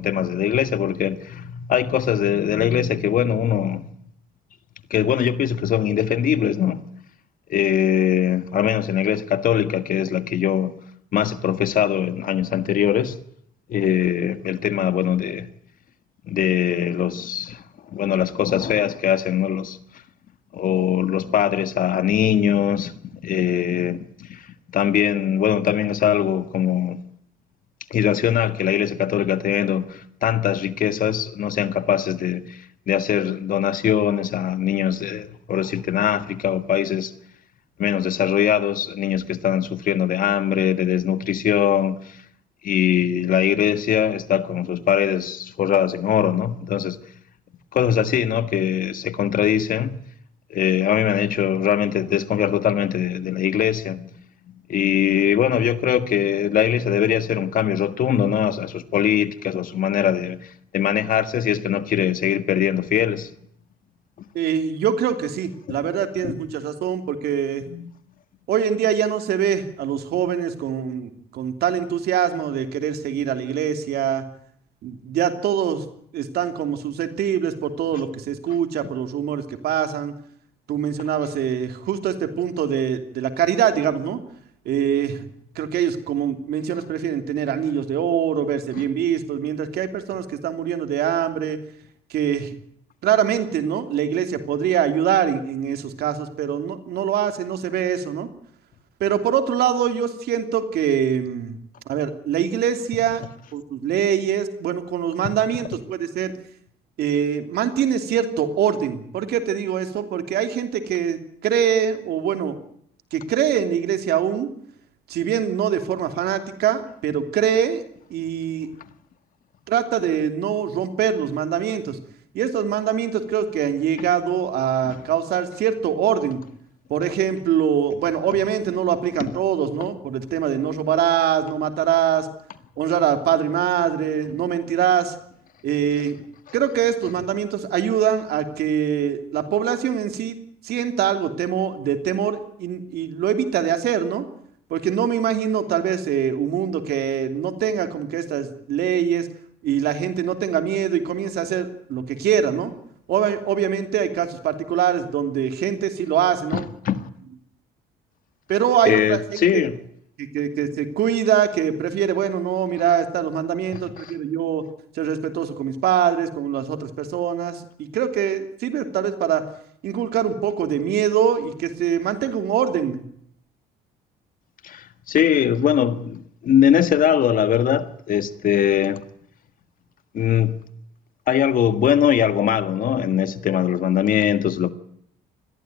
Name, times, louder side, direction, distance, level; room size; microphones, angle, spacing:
voice 1, 0.0-3.9 4.9-6.9 7.5-10.7 11.1-13.2 13.7-15.5 16.3-17.6 17.9-19.8 20.5-22.9 23.2-24.5 24.7-27.0 27.9-37.1 37.8-42.2 42.6-47.0 47.7-49.9 50.5-54.1 54.5-63.3 65.7-65.8 66.2-66.3 67.7-67.8 124.8-125.0 156.5-157.1 158.9-159.7 164.0-164.1 174.6-179.0 180.1-180.6 181.3-184.7, left 9 dB, 55° left, 1.7 m, -21 dB
voice 2, 64.3-67.6 68.5-74.2 74.8-75.8 76.1-80.1 80.7-84.2 84.6-85.2 85.5-91.6 92.1-92.5 93.0-98.3 99.0-101.6 101.9-103.3 103.5-106.3 107.0-112.6 113.1-114.5 115.1-117.8 118.1-118.7 119.7-122.0 122.3-126.4 126.9-132.3 132.8-135.1 135.6-136.2 136.5-140.3 140.6-144.3 144.7-149.3 149.6-152.7 153.1-156.6 158.5-159.6 160.2-164.6 164.9-169.4 169.8-173.0, right 9 dB, 70° right, 3.0 m, -23 dB
21.0 x 15.0 x 9.2 m
cardioid pair, 110°, 17 cm